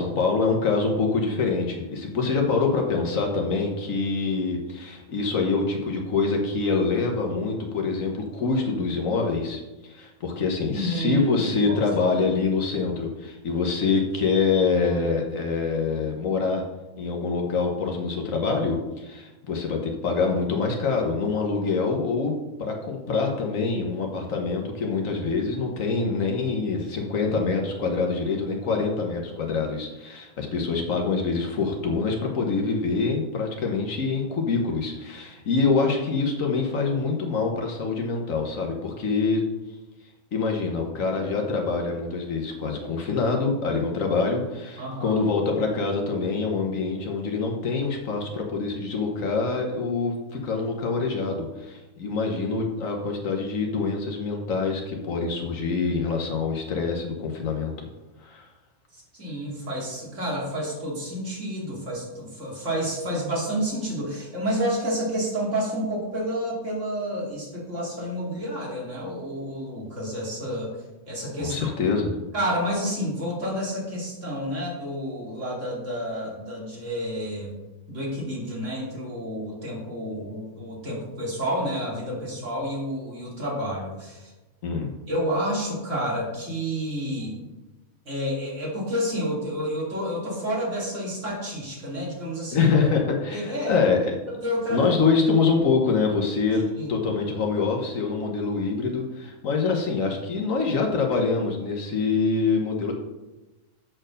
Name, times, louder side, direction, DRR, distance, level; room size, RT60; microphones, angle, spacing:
voice 1, 0.0-16.6 17.0-22.3 22.6-39.5 40.3-50.2 50.4-57.7 58.2-58.5 71.4-72.2 84.6-84.9 92.5-94.2 94.7-96.6 96.9-102.9, left 4 dB, 75° left, 2 dB, 1.4 m, -25 dB
voice 2, 10.7-11.5 11.9-12.2 44.8-45.2 58.9-70.8 71.1-71.7 72.3-77.5 77.9-84.3 85.1-87.4 88.0-92.7 93.3-93.8 94.3-94.9 96.5-96.9, equal, 65° right, -4 dB, 2.9 m, -30 dB
7.6 x 4.5 x 6.4 m, 1.1 s
omnidirectional pair, 1.4 m